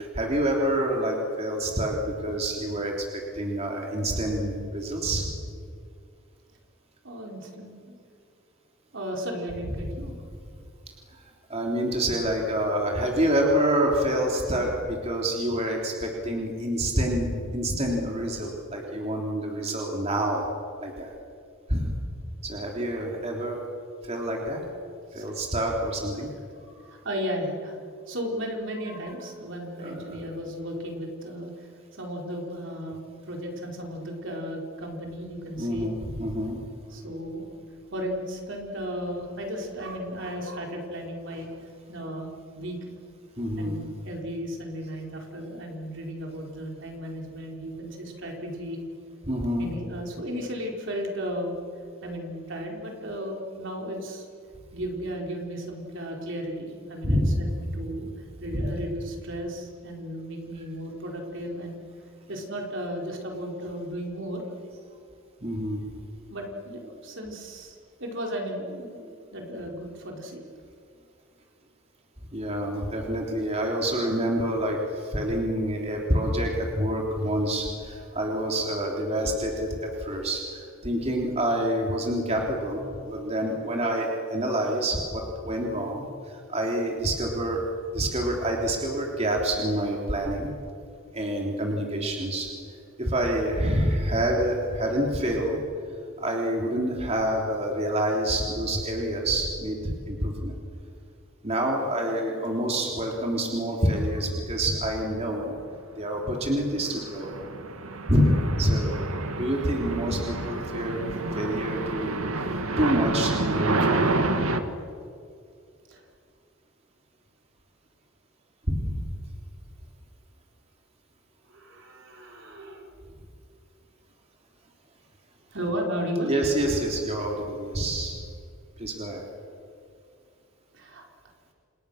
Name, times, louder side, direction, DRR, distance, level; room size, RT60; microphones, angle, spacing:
voice 1, 0.0-5.3 9.8-9.9 11.5-20.5 20.8-21.1 21.7-21.9 22.4-23.6 24.0-24.6 25.1-26.3 29.8-30.2 35.6-36.6 43.4-43.9 49.2-49.7 57.0-57.4 58.5-58.7 65.4-65.9 72.3-87.6 87.9-90.5 91.1-92.5 93.0-95.6 96.2-100.5 101.4-105.5 105.9-107.4 108.1-108.3 108.6-109.0 109.3-111.0 111.3-114.1 118.7-119.1 126.3-128.1 128.8-129.2, right 1 dB, 30° right, -1 dB, 3.4 m, -27 dB
voice 2, 7.0-8.0 8.9-10.1 25.1-25.3 26.2-26.4 26.9-27.8 28.1-31.5 31.9-35.9 36.9-37.5 37.9-41.6 41.9-42.3 42.5-42.9 43.6-48.8 49.6-51.6 52.0-54.3 54.7-61.8 62.3-64.4 66.3-69.1 69.3-70.5 115.9-116.0 121.5-123.0 125.5-126.4 130.7-131.0, equal, 60° right, 1 dB, 4.6 m, -35 dB
sound 1, 106.8-114.6, right 2 dB, 80° right, 2.0 m, -29 dB
30.0 x 28.5 x 6.6 m, 2.3 s
head